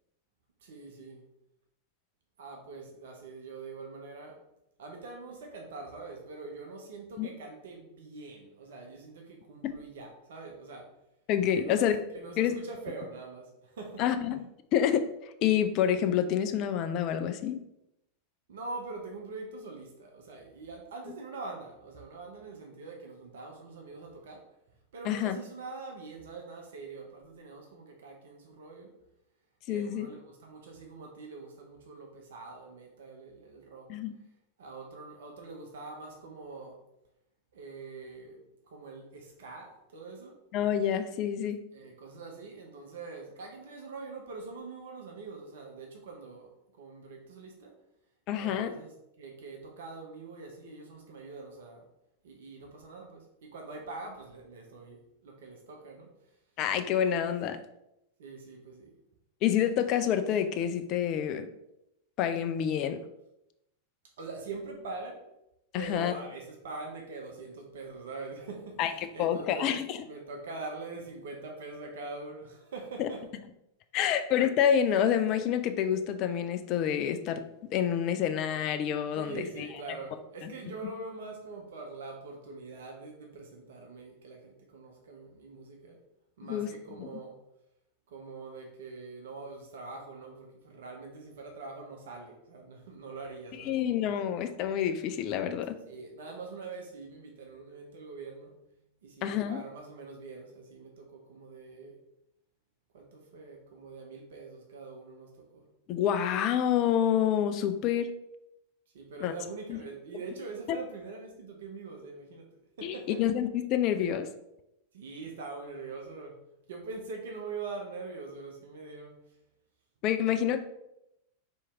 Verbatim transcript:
Sí, sí. Ah, pues así yo de igual manera. A mí también me gusta cantar, ¿sabes? Pero yo no siento que cante bien. O sea, yo siento que cumplo y ya, ¿sabes? O sea, que Ok, no o sea, se, que no se ¿quieres? escucha feo, nada más. Ajá. Y, por ejemplo, ¿tienes una banda o algo así? No, pero tengo un proyecto solista. O sea, y an- antes tenía una banda. O sea, una banda en el sentido de que nos juntábamos unos amigos a tocar. Pero pues no se Ajá. hizo nada bien, ¿sabes? Nada serio. Aparte teníamos como que cada quien su rollo. Eh, Sí, sí, uno le sí. gusta mucho así como a ti, le gusta mucho lo pesado, el metal, el, el rock. A otro, a otro le gustaba más como, eh, como el ska, todo eso. Oh, ya, sí, sí. Eh, cosas así. Entonces, cada quien trae su rollo, ¿no? Pero somos muy buenos amigos. O sea, de hecho, cuando, como mi proyecto solista, eh, a Ajá. veces que, que he tocado en vivo y así, ellos son los que me ayudan, o sea, y, y no pasa nada, pues. Y cuando hay paga, pues les, les doy lo que les toca, ¿no? Ay, qué buena onda. Sí, sí, pues sí. ¿Y si te toca suerte de que si te paguen bien? O sea, siempre pagan, pero a Ajá. veces pagan de que doscientos pesos, ¿sabes? Ay, qué poca. Entonces me toca darle de cincuenta pesos a cada uno. Pero está bien, ¿no? O sea, me imagino que te gusta también esto de estar en un escenario, donde Sí, sea, sí, no claro. Es importa. que yo lo veo más como por la oportunidad de, de presentarme y que la gente conozca mi, mi música. Más que Justo. como, como de que no, es trabajo, ¿no? Porque pues, realmente si fuera trabajo no sale. O sea, no, no lo haría, ¿sabes? Sí, no, está muy difícil, la verdad. Sí, nada más una vez sí me invitaron a un evento del gobierno y sí, sí Ajá. pagaron más o menos bien. O sea, sí me tocó como de. ¿Cuánto fue? Como de a mil pesos cada uno nos tocó. ¡Guau! Súper. Sí, pero es No, la única sí. vez. Y de hecho, esa fue la primera vez que toqué en vivo, o sea, imagínate. ¿Y no sentiste nervios? Sí, estaba muy nervioso. Yo pensé que no me iba a dar nervios, pero sí me dio. Me imagino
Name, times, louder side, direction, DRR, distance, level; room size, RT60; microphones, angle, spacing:
voice 1, 0.6-1.3 2.4-4.4 4.8-10.9 11.5-14.0 18.5-24.5 24.9-29.0 29.7-34.0 34.6-36.8 37.5-40.4 41.7-47.7 48.3-51.9 52.2-56.3 58.2-58.9 64.2-65.3 65.7-69.7 70.0-73.3 74.0-74.1 79.1-86.0 86.4-87.4 88.1-93.9 95.9-98.6 99.0-101.9 102.9-105.7 108.9-113.2 114.9-119.4, right 3 dB, 60° right, 1 dB, 0.8 m, -44 dB
voice 2, 11.3-11.9 12.4-12.5 14.0-14.4 14.7-17.6 25.1-25.4 29.7-30.1 33.9-34.1 40.5-41.6 48.3-48.7 56.6-57.6 59.4-61.5 62.2-63.0 65.7-66.1 68.8-68.9 69.2-70.0 73.0-73.1 73.9-77.4 77.7-79.4 86.5-86.7 87.0-87.1 93.6-95.8 99.2-99.6 105.9-108.1 109.2-109.3 109.7-109.8 112.8-114.3 120.0-120.6, left 9 dB, 40° left, 9 dB, 0.4 m, -28 dB
4.3 x 3.1 x 3.5 m, 0.83 s
figure-of-eight pair, 90°, 0 cm